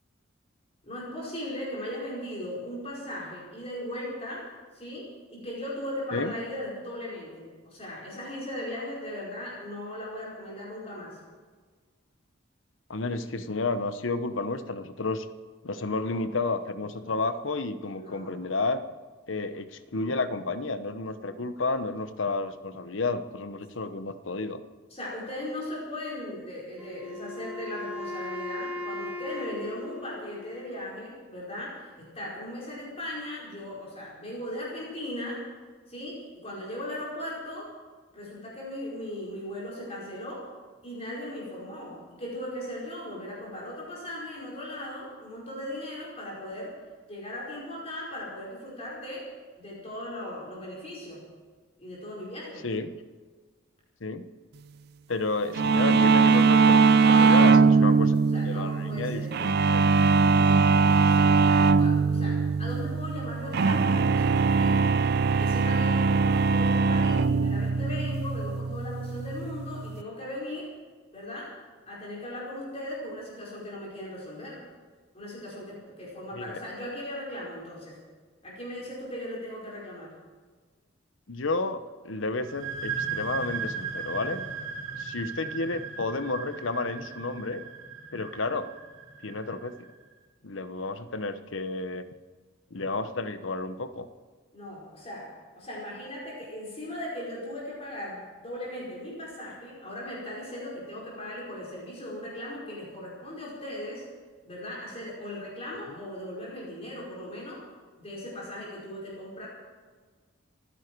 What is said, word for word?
No es posible que me hayas vendido un pasaje ida y vuelta, ¿sí? Y que yo tuve que pagar la ¿Sí? ida doblemente. O sea, esa agencia de viajes de verdad no la voy a recomendar nunca más. A ver, es que señora, no ha sido culpa nuestra. Nosotros nos hemos limitado a hacer nuestro trabajo y, como Ajá. comprenderá, eh, excluye a la compañía. No es nuestra culpa, no es nuestra responsabilidad. Nosotros hemos hecho lo que hemos podido. O sea, ustedes no se pueden de- de- deshacer de la responsabilidad cuando ustedes me vendieron un paquete de viaje, ¿verdad? Estar un mes en España, yo, o sea, vengo de Argentina, ¿sí? Y cuando llego al aeropuerto, resulta que mi, mi, mi vuelo se canceló y nadie me informó. ¿Y qué tuve que hacer yo? Volver a comprar otro pasaje en otro lado, un montón de dinero para poder llegar a tiempo acá, para poder disfrutar de, de todos lo- los beneficios y de todo mi viaje, ¿me entiendes? Sí, sí. Pero, eh, señora, entiende que nosotros tenemos responsabilidades. Es una cosa O sea, de la no, no puede aerolínea y ser. usted. No sé, mira, ah, o sea, ¿a dónde puedo llamar yo entonces? O sea, porque encima yo no conozco este país, primera vez que vengo, vengo con toda la razón del mundo y tengo que venir, ¿verdad? A tener que hablar con ustedes por una situación que no me quieren resolver. Una situación que, que forma para... O sea, Mire, ¿yo a quién le reclamo entonces? ¿A quién me dices tú que yo le tengo que reclamar? yo le voy a ser extremadamente sincero, ¿vale? Si usted quiere, podemos reclamar en su nombre, pero claro, tiene otro precio. Le vamos a tener que, le vamos a tener que cobrar un poco. No, o sea, o sea, imagínate que encima de que yo tuve que pagar doblemente mi pasaje, ahora me está diciendo que tengo que pagarle por el servicio de un reclamo que les corresponde a ustedes, ¿verdad? Hacer o el reclamo o devolverme el dinero, por lo menos, de ese pasaje que tuve que comprar.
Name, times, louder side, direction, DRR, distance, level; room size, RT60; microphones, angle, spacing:
voice 1, 0.8-4.4 4.7-11.2 17.9-18.3 24.9-35.4 35.9-37.7 38.1-40.5 40.8-46.7 47.1-49.3 49.6-51.2 51.8-52.7 56.9-59.8 60.2-65.0 65.4-70.7 71.1-71.5 71.9-74.6 75.1-78.0 78.4-80.1 94.5-95.3 95.5-104.1 104.5-107.6 108.0-109.5, left 1 dB, 30° left, -5 dB, 5.0 m, -38 dB
voice 2, 12.9-15.3 15.6-18.8 19.3-24.6 52.6-52.9 54.0-54.3 55.1-58.2 58.5-59.8 76.3-76.6 81.3-84.4 85.0-87.6 88.1-88.7 89.2-89.9 90.4-92.1 92.7-94.1, left 3 dB, 75° left, 11 dB, 1.0 m, -31 dB
Wind instrument woodwind instrument, 26.8-30.8, left 2 dB, 5° right, 2.5 m, -38 dB
sound 1, 55.6-70.0, right 4 dB, 50° right, 0.4 m, -21 dB
sound 2, 82.4-89.9, right 5 dB, 70° right, 3.1 m, -37 dB
29.5 x 10.0 x 4.7 m, 1.5 s
head